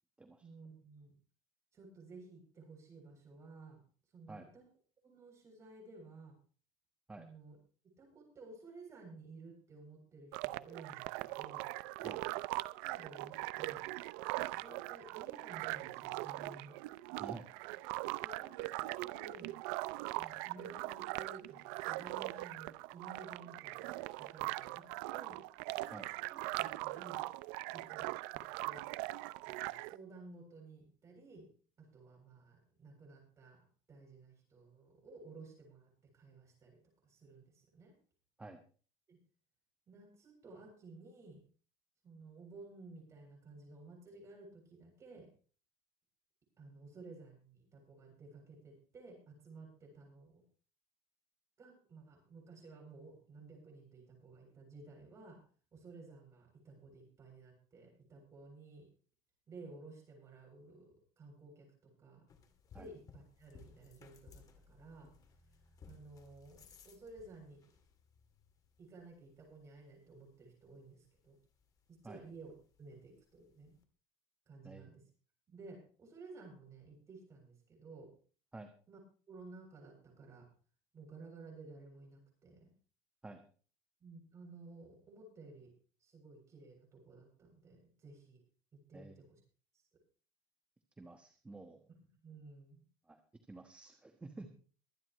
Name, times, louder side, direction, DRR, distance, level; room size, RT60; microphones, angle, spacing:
voice 1, 0.4-1.1 1.7-3.8 4.1-4.6 5.0-6.3 7.2-7.6 8.0-11.7 12.8-13.9 14.6-16.8 18.2-19.5 20.1-25.4 25.8-26.0 26.3-27.3 27.7-28.9 29.4-31.5 31.8-37.9 39.1-39.2 39.9-41.4 42.0-45.3 46.6-50.4 51.6-55.4 55.7-58.9 59.5-62.2 62.8-65.1 65.8-67.7 68.8-71.4 71.9-73.8 74.5-75.0 75.5-78.1 78.9-79.0 79.3-80.5 80.9-82.6 84.0-85.7 86.0-88.4 88.9-89.4 89.7-89.8 92.2-92.8, right 3 dB, 25° right, 1 dB, 7.5 m, -55 dB
sound 1, 10.3-30.0, right 20 dB, 80° right, 0.5 m, -41 dB
sound 2, 62.3-73.8, left 5 dB, 30° left, 2.2 m, -63 dB
voice 2, 91.0-91.8 93.1-93.2 93.5-94.5, right 2 dB, 10° right, 5 dB, 1.2 m, -50 dB
24.0 x 9.9 x 3.2 m, 0.40 s
cardioid pair, 140°, 11 cm